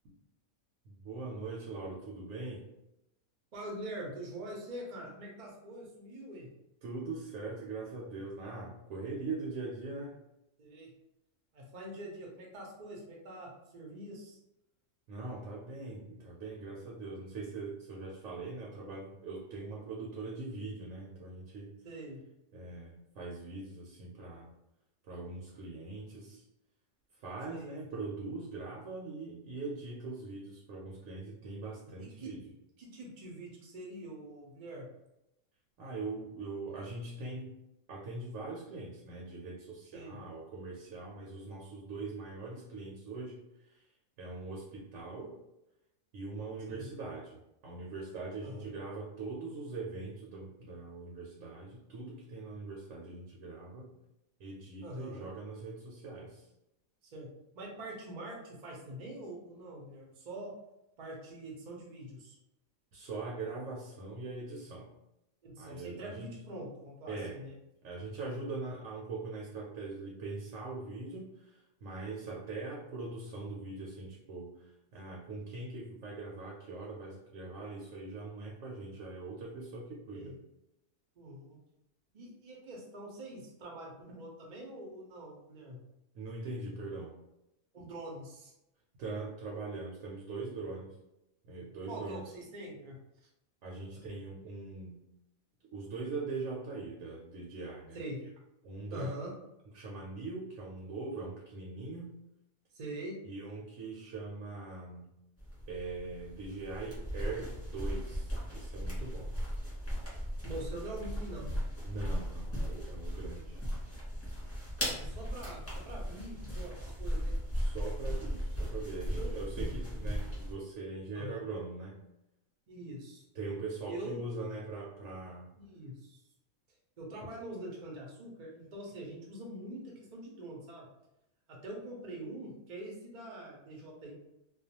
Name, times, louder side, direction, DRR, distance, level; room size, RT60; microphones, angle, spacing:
voice 1, 0.8-2.6 6.8-10.2 15.1-21.7 22.5-24.5 25.1-26.4 27.2-32.4 35.8-37.5 37.9-43.8 44.2-45.3 46.1-53.9 54.4-56.5 62.9-64.9 65.6-66.3 67.1-67.4 67.8-80.4 86.1-87.2 89.0-90.9 91.4-92.2 93.6-95.0 95.7-98.0 98.6-99.2 99.7-102.2 103.2-105.1 105.7-109.3 111.8-113.6 117.5-122.0 123.3-125.6, right 3 dB, 70° right, -3 dB, 1.0 m, -42 dB
voice 2, 3.5-6.5 10.6-10.9 11.5-14.4 21.8-22.2 27.5-27.9 32.0-32.3 32.8-34.9 39.9-40.2 46.7-46.9 48.4-48.7 54.8-55.3 57.0-57.3 57.5-60.5 61.0-62.4 65.4-67.5 80.1-80.4 81.2-81.6 82.1-85.8 87.7-88.5 91.9-93.0 97.9-98.3 98.9-99.3 102.7-103.1 110.4-111.5 115.0-117.4 119.1-119.4 121.1-121.5 122.7-123.2 123.9-124.2 125.5-126.2 127.0-130.9 131.5-134.1, right 1 dB, 45° right, -2 dB, 0.6 m, -44 dB
sound 1, 105.4-120.5, equal, 15° left, 0.6 m, -37 dB
2.3 x 2.2 x 2.8 m, 0.87 s
omnidirectional pair, 1.5 m